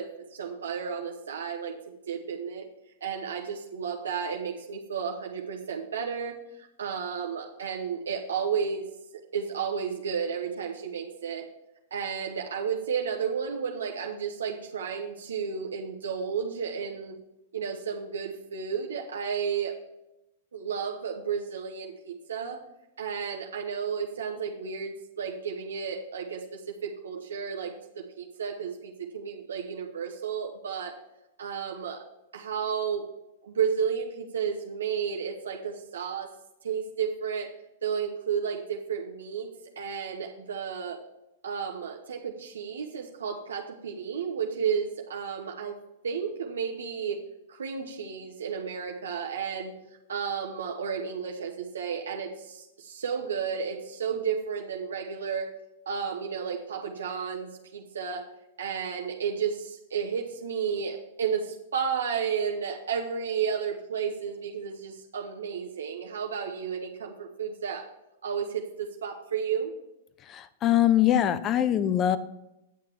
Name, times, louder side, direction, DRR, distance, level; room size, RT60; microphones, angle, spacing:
voice 1, 0.0-2.7 3.0-6.4 6.8-8.9 9.3-11.5 11.9-17.2 17.5-19.8 20.5-22.6 23.0-31.0 31.4-32.0 32.3-33.1 33.4-36.3 36.6-37.5 37.8-39.5 39.8-41.0 41.4-45.8 46.0-47.2 47.5-49.7 50.1-55.5 55.9-58.3 58.6-67.9 68.2-69.7, right 7 dB, 85° right, 1 dB, 0.9 m, -32 dB
voice 2, 70.3-72.2, left 11 dB, 30° left, 14 dB, 0.6 m, -23 dB
9.2 x 6.7 x 4.6 m, 0.89 s
hypercardioid pair, 125°, 0 cm